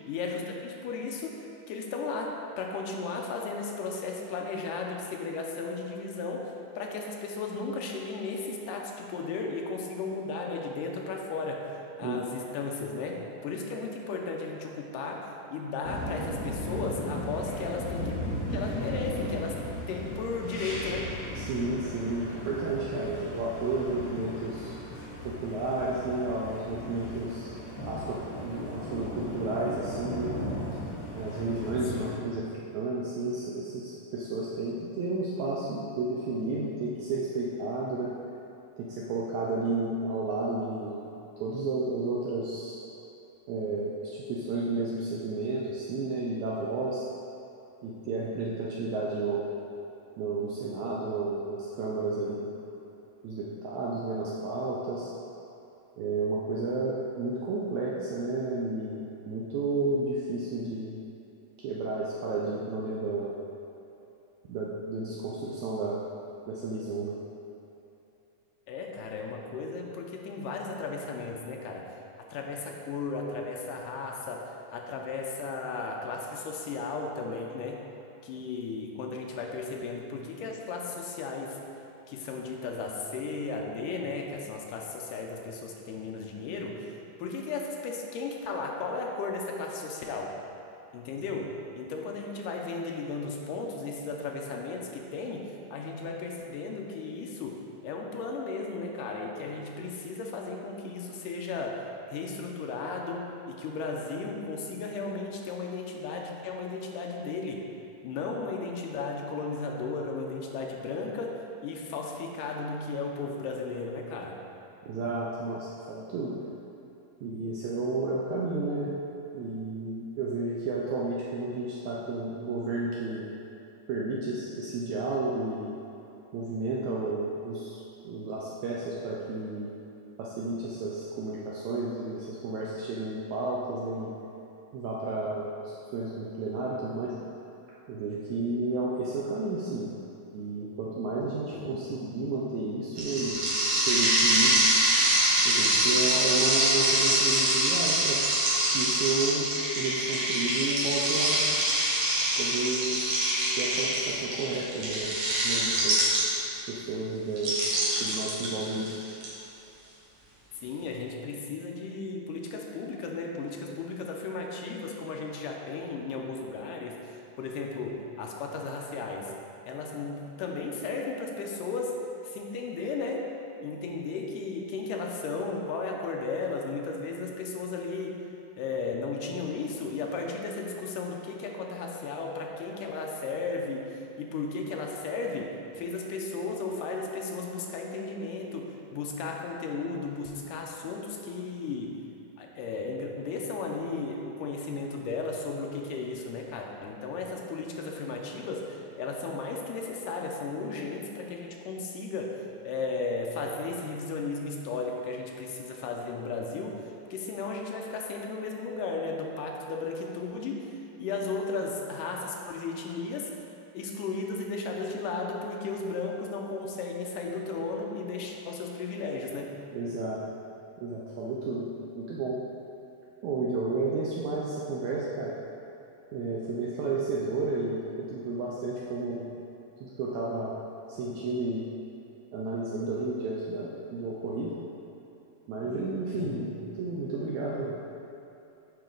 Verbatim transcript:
E é justamente por isso que eles estão lá, para continuar fazendo esse processo planejado de segregação e de divisão, para que essas pessoas nunca cheguem nesse status de poder e consigam mudar, né, de dentro para fora as instâncias, né? Por isso que é muito importante a gente ocupar e dar para essas pessoas a voz que elas têm, que elas merecem, que elas têm por direito, né? Sim, sim, importante, cara. O apoio aos movimentos populares, né, aos movimentos culturais, assim, as religiões, as religiões africanas, assim, essas pessoas têm que ter um espaço bem definido, tem que ser respeitado, né? Tem que ser colocado ali ao lado de todas as outras é, instituições do mesmo segmento, assim, né? E dar voz e ter a representatividade no, no, no Senado, nas câmaras ali, dos deputados, né? Nas pautas. É uma coisa muito complexa, né? E muito difícil de quebrar esse paradigma, né? da, da, da desconstrução da, dessa visão. É, cara, é uma coisa porque tem vários atravessamentos, né, cara? Atravessa a cor, atravessa a raça, atravessa a classe social também, né? Que quando a gente vai percebendo por que, que as classes sociais que são ditas A C, A D, né, que são as classes sociais das pessoas que têm menos dinheiro, por que que essas pessoas, quem que tá lá, qual é a cor dessa classe social, entendeu? Então quando a gente vai vendo e ligando os pontos, esses atravessamentos que tem, a gente vai percebendo que isso é um plano mesmo, né, cara, e que a gente precisa fazer com que isso seja reestruturado e que o Brasil consiga realmente ter uma identidade que é uma identidade dele, não uma identidade colonizadora, uma identidade branca e falsificado do que é o povo brasileiro, né, cara? Exato, nossa, fala tudo. E esse é o, é o caminho, né? E eu vejo que atualmente, como a gente está com um governo que permite esse, esse diálogo e movimenta os, as peças para que facilite essas comunicações, essas conversas cheguem em pautas, e vá para discussões no plenário e tudo mais, eu vejo que esse é o caminho, sim. E quanto mais a gente conseguir manter isso, permitir isso, é uma oportunidade para que isso seja construído e possa poder ter a classificação correta, né? As pessoas do nosso envolvimento. Sim, a gente precisa de políticas públicas, né? Políticas públicas afirmativas, como a gente já tem em alguns lugares. Por exemplo, as cotas raciais, elas também servem para as pessoas se entender, né? Entender que, quem que elas são, qual é a cor delas. Muitas vezes as pessoas ali é, não tinham isso, e a partir dessa discussão do que, que é cota racial, para quem que ela serve e por que, que ela serve, fez as pessoas ou faz as pessoas buscar entendimento, buscar conteúdo, buscar assuntos que é, engrandeçam ali o conhecimento delas sobre o que, que é isso, né, cara? Então essas políticas afirmativas, elas são mais que necessárias, são urgentes para que a gente consiga é, fazer esse revisionismo histórico que a gente precisa fazer no Brasil, porque senão a gente vai ficar sempre no mesmo lugar, né, do pacto da branquitude e as outras raças, cores e etnias excluídas e deixadas de lado porque os brancos não conseguem sair do trono e deixar os seus privilégios, né? Exato, exato, falou tudo, muito bom. Bom, Diogo, eu agradeço demais essa conversa, cara. É, foi bem esclarecedora e contribuiu bastante com tudo que eu estava sentindo e analisando ali diante da, do ocorrido. Mas, enfim, muito, muito obrigado.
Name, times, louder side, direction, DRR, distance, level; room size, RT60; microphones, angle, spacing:
voice 1, 0.1-1.4 1.7-11.7 12.0-19.6 19.9-21.2 31.9-32.3 68.7-71.9 72.3-77.8 78.2-81.6 82.1-86.9 87.2-90.4 90.9-107.7 108.0-114.4 141.5-141.9 160.6-167.0 167.4-169.3 169.7-172.0 172.2-173.3 173.6-178.2 178.6-192.0 192.4-206.8 207.1-210.7 211.0-213.3 213.7-219.6 236.2-236.5, left 4 dB, 80° left, 1 dB, 2.3 m, -35 dB
sound 1, 15.8-32.2, left 1 dB, 55° left, 2.2 m, -36 dB
voice 2, 21.4-24.7 25.2-27.5 27.9-30.3 31.1-38.1 38.8-42.8 43.5-47.0 47.8-49.4 50.2-52.5 53.2-55.1 56.0-60.9 61.6-63.4 64.5-66.0 66.5-67.1 114.9-116.4 117.2-118.9 119.3-123.3 123.9-125.7 126.3-129.7 130.2-134.1 134.7-137.1 137.9-139.9 140.3-143.4 143.8-144.6 145.4-148.2 148.7-151.4 152.4-153.0 153.6-155.1 155.4-156.1 156.7-157.6 158.0-159.0 219.7-220.2 220.8-221.7 221.9-222.4 223.2-225.3 226.1-229.3 229.8-230.5 230.9-231.7 232.3-234.5 235.5-236.5 236.8-237.8, right 3 dB, 75° right, -5 dB, 1.8 m, -32 dB
sound 2, 143.0-156.6 157.4-159.3, right 1 dB, 60° right, 2.2 m, -25 dB
8.9 x 4.7 x 3.9 m, 2.8 s
omnidirectional pair, 3.8 m